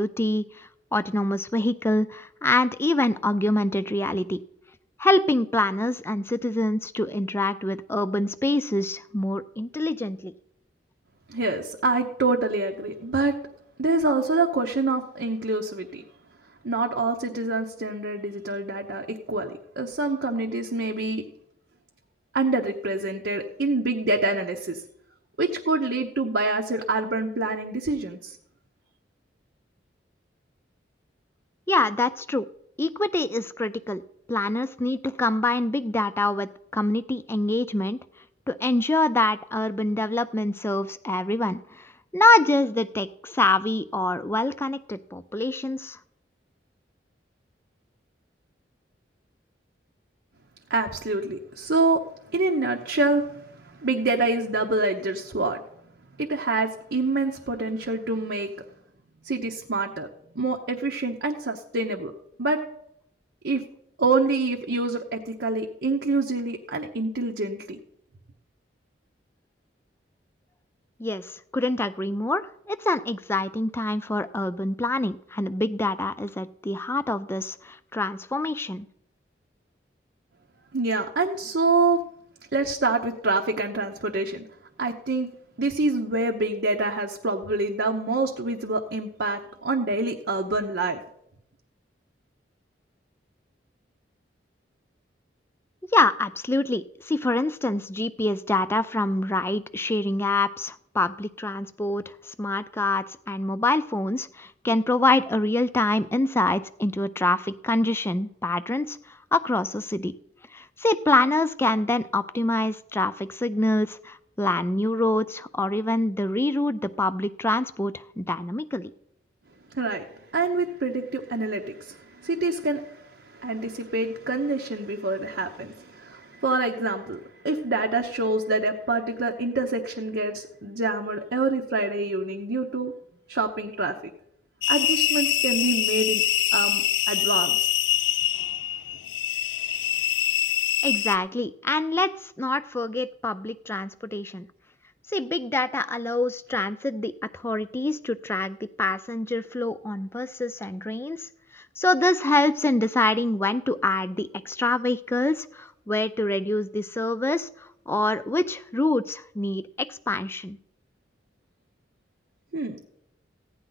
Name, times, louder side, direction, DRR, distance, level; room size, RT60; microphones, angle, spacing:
voice 1, 0.0-4.4 5.0-10.3 31.7-32.5 32.8-34.0 34.3-38.0 38.5-46.0 71.0-78.9 95.9-110.1 110.5-118.9 140.8-144.5 145.1-160.6, left 2 dB, 15° left, 13 dB, 0.4 m, -25 dB
voice 2, 11.3-13.3 13.8-16.0 16.6-21.2 22.3-24.8 25.4-28.4 50.7-52.0 52.3-55.6 56.2-58.5 59.2-60.1 60.3-62.1 62.4-62.6 63.4-63.6 64.0-67.8 80.7-82.0 82.5-84.4 84.8-85.3 85.6-91.0 119.7-120.1 120.3-132.9 133.3-133.9 134.7-136.2 136.5-137.7 162.5-162.9, right 3 dB, 70° right, 2 dB, 0.9 m, -26 dB
sound 1, 134.6-141.2, left 12 dB, 90° left, 0.4 m, -24 dB
15.5 x 10.0 x 4.0 m, 0.76 s
head